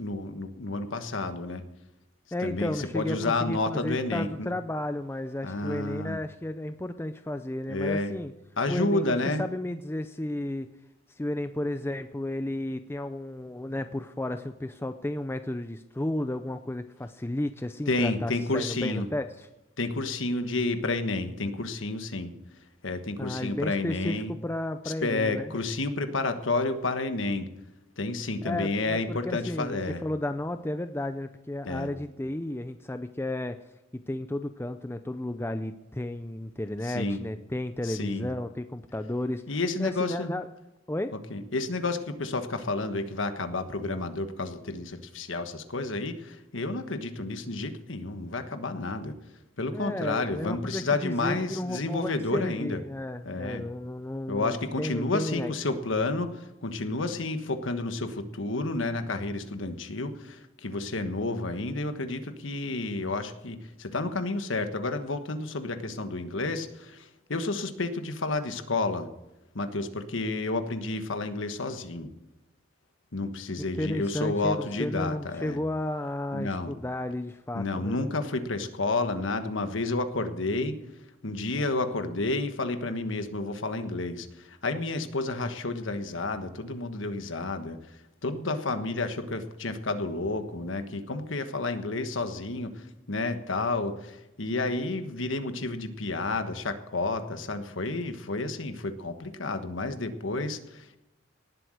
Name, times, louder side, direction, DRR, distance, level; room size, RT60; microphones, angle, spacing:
voice 1, 0.0-1.6 2.4-4.5 5.4-6.2 7.7-8.2 8.6-9.4 17.9-19.1 19.8-22.3 22.8-24.3 24.8-27.5 28.0-30.0 31.6-31.9 36.8-37.2 37.8-38.3 39.5-40.3 41.3-49.1 49.6-52.8 53.2-53.7 54.3-69.1 69.5-72.1 73.1-75.6 76.3-76.7 77.5-80.7 81.2-87.8 88.2-101.0, left 2 dB, 80° left, 8 dB, 1.3 m, -30 dB
voice 2, 2.3-8.3 8.7-10.7 11.1-19.5 23.2-25.5 28.4-33.6 33.9-40.5 40.9-41.1 49.7-55.5 73.8-78.0, left 1 dB, 10° left, 9 dB, 0.4 m, -33 dB
18.5 x 7.9 x 6.4 m, 0.96 s
head